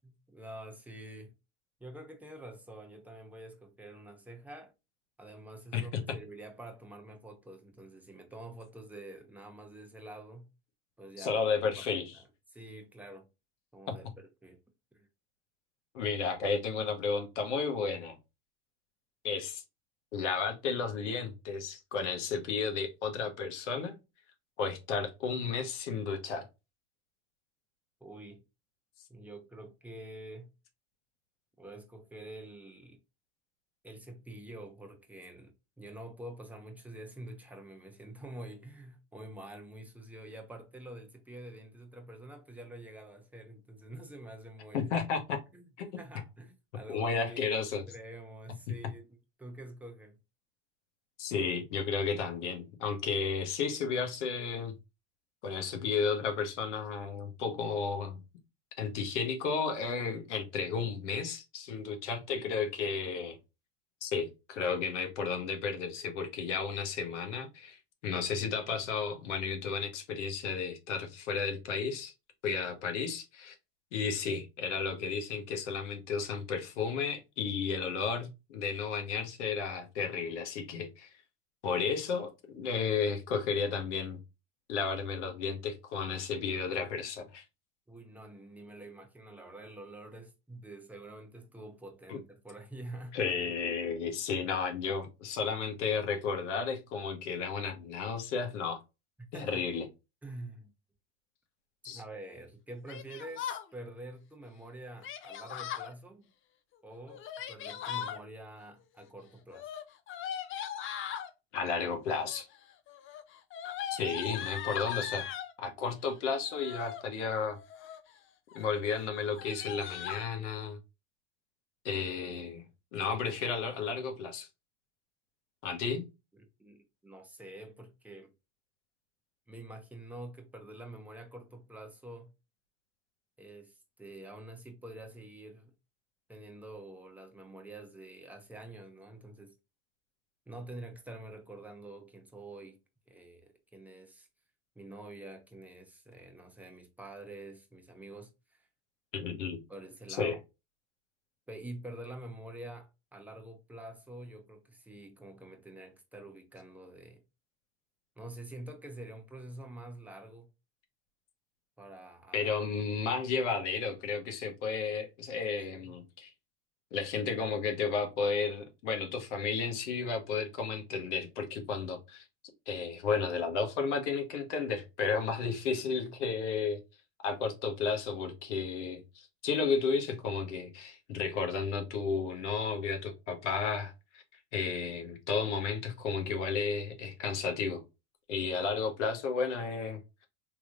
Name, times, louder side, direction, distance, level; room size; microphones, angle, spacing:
voice 1, 0.0-1.3 1.8-4.7 5.2-10.5 11.0-12.2 12.5-13.3 13.7-14.6 14.9-15.1 28.0-28.4 29.1-30.5 31.6-33.0 33.8-44.9 45.5-45.7 46.0-47.5 47.9-50.2 87.9-93.5 99.2-99.7 100.2-100.7 101.8-106.3 106.8-109.7 126.3-128.3 129.5-132.3 133.4-135.7 136.3-139.5 140.5-142.8 143.1-144.3 144.7-148.7 149.7-150.4 151.5-157.2 158.2-160.5 161.8-162.5 162.9-163.2 165.5-166.0 176.0-176.1, right 1 dB, 5° right, 0.8 m, -47 dB
voice 2, 5.7-6.2 11.2-12.1 13.9-14.0 15.9-18.2 19.2-19.6 20.1-24.0 24.6-26.5 44.7-45.4 45.8-45.9 46.9-47.8 48.7-48.8 51.2-54.7 55.4-58.2 58.8-63.4 64.0-72.1 72.4-73.5 73.9-81.1 81.6-84.2 84.7-87.4 92.1-92.2 93.1-98.8 99.3-99.9 101.8-102.0 111.5-112.5 113.9-115.3 115.6-117.6 118.5-120.8 121.8-122.6 122.9-124.5 125.6-126.0 149.1-149.6 150.2-150.3 162.3-166.3 166.9-172.2 172.7-176.8 177.2-184.2 184.5-187.8 188.3-190.3, left 5 dB, 85° left, 1.0 m, -33 dB
Yell, 102.9-103.7 105.0-105.9 107.1-108.2 109.5-111.3 112.1-112.6 112.9-115.5 116.4-117.0 117.6-118.1 118.5-118.6 118.9-119.0 119.3-120.2, left 9 dB, 35° left, 0.6 m, -39 dB
3.3 x 3.0 x 2.4 m
supercardioid pair, 100°, 35 cm